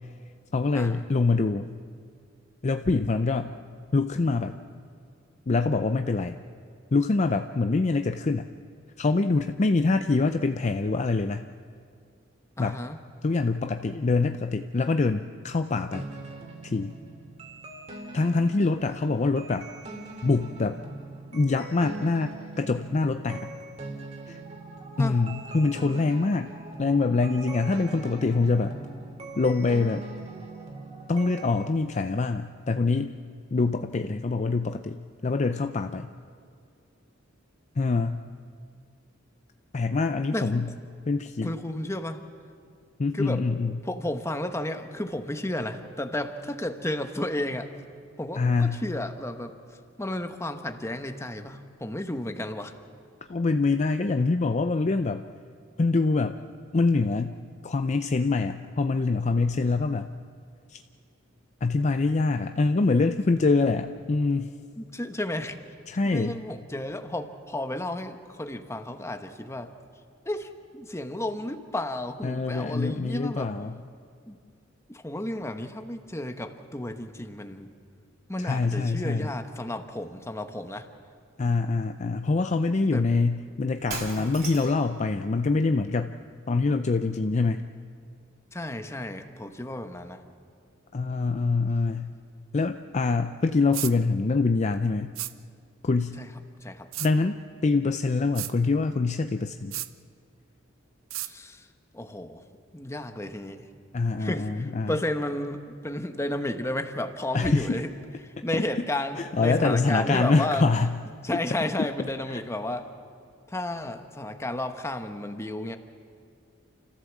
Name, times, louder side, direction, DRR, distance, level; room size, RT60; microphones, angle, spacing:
voice 1, 0.5-1.7 2.6-3.6 3.9-4.6 5.5-6.4 6.9-8.5 9.0-11.5 12.6-12.8 13.2-16.1 16.6-16.9 18.1-19.7 20.2-20.8 21.3-23.5 24.3-24.4 25.0-26.5 26.8-28.8 29.4-30.0 31.1-33.1 33.5-36.1 37.8-38.2 39.7-40.7 41.1-41.6 43.0-43.8 48.4-48.8 53.3-55.2 55.8-56.3 56.7-57.4 57.6-60.1 60.7-60.8 61.6-64.5 65.9-66.4 72.2-73.7 78.4-79.3 81.4-86.1 86.5-87.6 90.9-92.1 92.5-95.2 95.8-96.2 97.0-99.7 103.9-105.0 107.3-107.8 108.5-108.8 109.2-111.0 111.8-112.4, left 3 dB, 35° left, 8 dB, 0.5 m, -25 dB
voice 2, 12.6-13.0 25.0-25.2 40.3-40.5 41.4-42.2 43.1-43.4 43.9-47.7 48.2-49.5 50.0-52.7 64.8-65.6 66.0-69.7 70.2-73.5 74.3-74.4 74.9-77.7 78.3-80.9 82.9-83.0 88.5-90.2 96.2-96.3 96.6-96.9 101.2-101.7 101.9-102.4 102.7-103.6 104.2-107.9 108.2-110.6 111.2-112.9 113.5-115.8, left 1 dB, 15° left, 7 dB, 1.1 m, -32 dB
Trap tone, 15.9-31.6, right 2 dB, 35° right, 2.9 m, -42 dB
Shatter, 83.9-84.9, right 3 dB, 50° right, 3.7 m, -35 dB
sound 1, 93.7-93.9 95.2-95.3 96.9-97.1 98.4-98.5 99.7-99.9 101.1-101.3, right 15 dB, 80° right, 0.6 m, -33 dB
29.5 x 14.5 x 7.3 m, 2.2 s
head